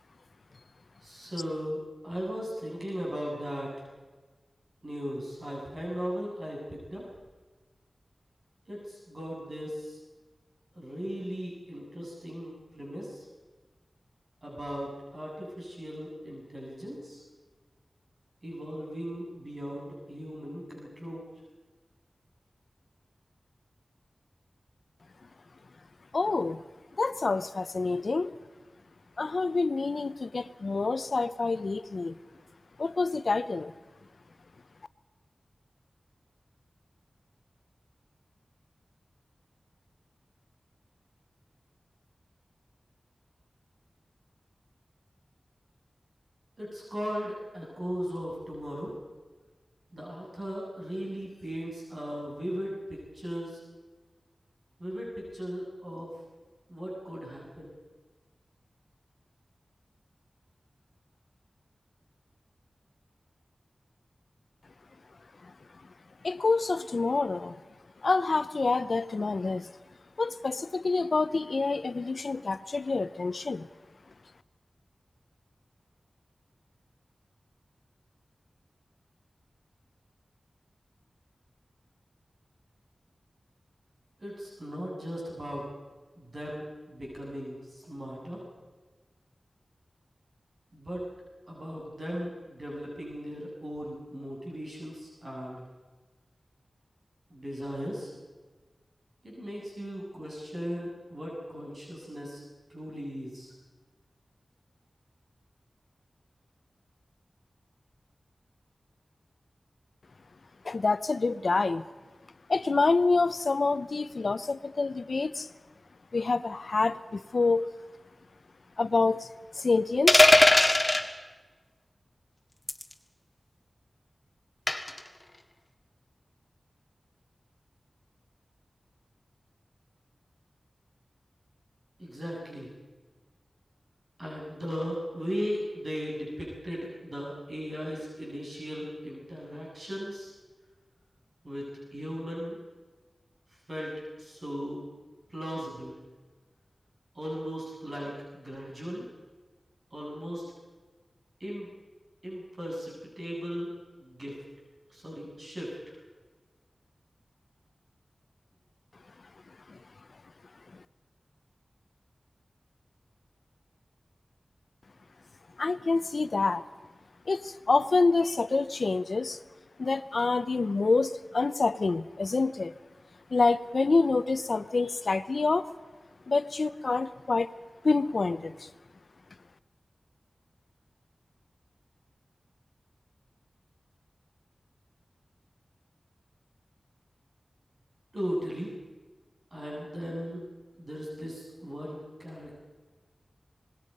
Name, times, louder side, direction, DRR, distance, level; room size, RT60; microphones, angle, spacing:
voice 1, 1.0-3.7 4.8-7.0 8.7-10.0 10.7-13.2 14.4-17.2 18.4-21.3 46.6-48.9 49.9-53.6 54.8-56.1 56.7-57.7 84.2-85.7 86.2-88.4 90.7-91.1 91.5-95.7 97.3-98.1 99.2-102.4 102.7-103.5 132.0-132.7 134.2-140.3 141.4-142.6 143.5-144.8 145.3-145.9 147.1-149.1 149.9-150.4 151.4-151.7 152.2-153.7 154.0-154.4 154.9-155.7 188.1-188.7 189.5-190.4 190.8-192.6, equal, 50° right, -4 dB, 7.9 m, -37 dB
voice 2, 26.1-26.6 27.0-28.3 29.2-32.1 32.8-33.7 66.2-67.6 68.0-69.7 70.2-73.7 110.6-111.8 112.5-115.5 116.1-117.7 118.8-119.3 119.6-120.3 120.6-120.9 159.7-159.8 165.6-166.6 167.3-169.4 169.8-172.7 173.3-175.7 176.3-177.5 177.8-178.7, left 3 dB, 65° left, 14 dB, 0.8 m, -27 dB
sound 1, 120.1-121.0 122.7-122.9 124.7-125.0, left 2 dB, 25° left, 1.9 m, -19 dB
26.0 x 21.0 x 5.5 m, 1.3 s
wide cardioid pair, 65°, 0 cm